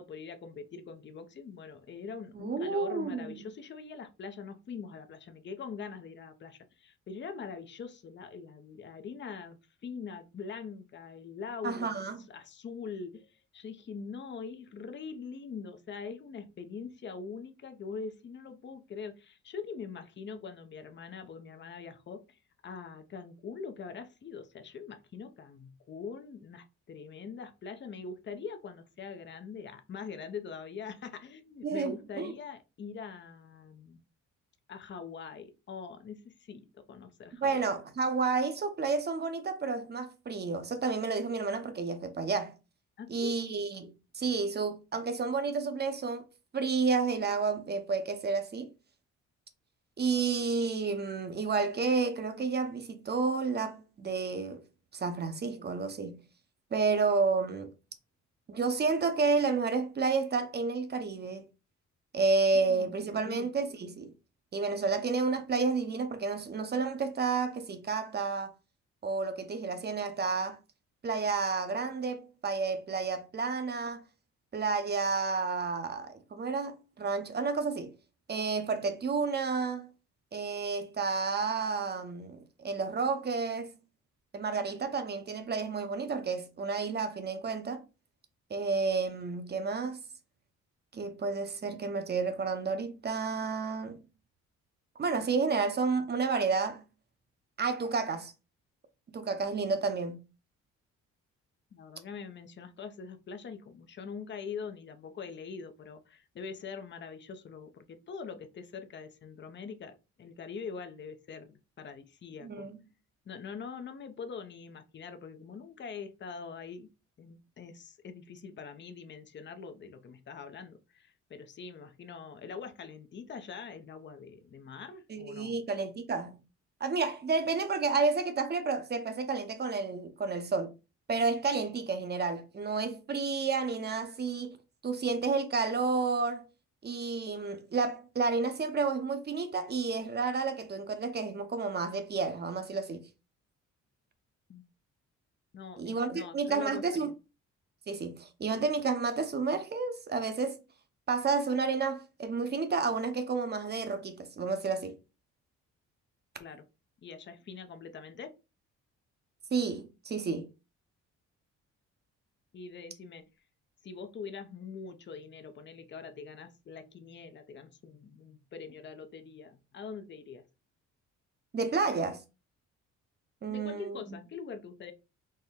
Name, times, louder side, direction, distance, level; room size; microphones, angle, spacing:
voice 1, 0.0-9.6 9.8-12.0 12.3-34.0 34.7-37.8 43.0-43.4 62.5-63.5 101.7-112.7 113.3-116.9 117.2-125.6 144.5-144.6 145.5-147.1 156.4-156.7 157.0-158.4 162.5-163.2 163.8-170.4 173.5-174.9, left 5 dB, 40° left, 0.6 m, -43 dB
voice 2, 2.3-3.3 11.6-12.2 31.6-32.3 37.4-42.5 43.1-46.3 46.5-48.7 50.0-54.6 54.9-56.2 56.7-57.7 58.5-61.5 62.1-64.1 64.5-68.5 69.0-70.6 71.0-74.0 74.5-77.9 78.3-79.9 80.3-83.7 84.3-87.8 88.5-90.0 90.9-94.0 95.0-96.8 97.6-98.3 99.1-100.3 112.4-112.8 125.1-126.4 126.8-130.7 131.1-134.5 134.8-136.4 136.8-143.0 145.8-147.1 147.9-150.6 151.1-155.0 159.5-160.5 171.5-172.2 173.4-174.2, right 4 dB, 35° right, 0.7 m, -31 dB
4.3 x 2.1 x 3.7 m
cardioid pair, 90°, 30 cm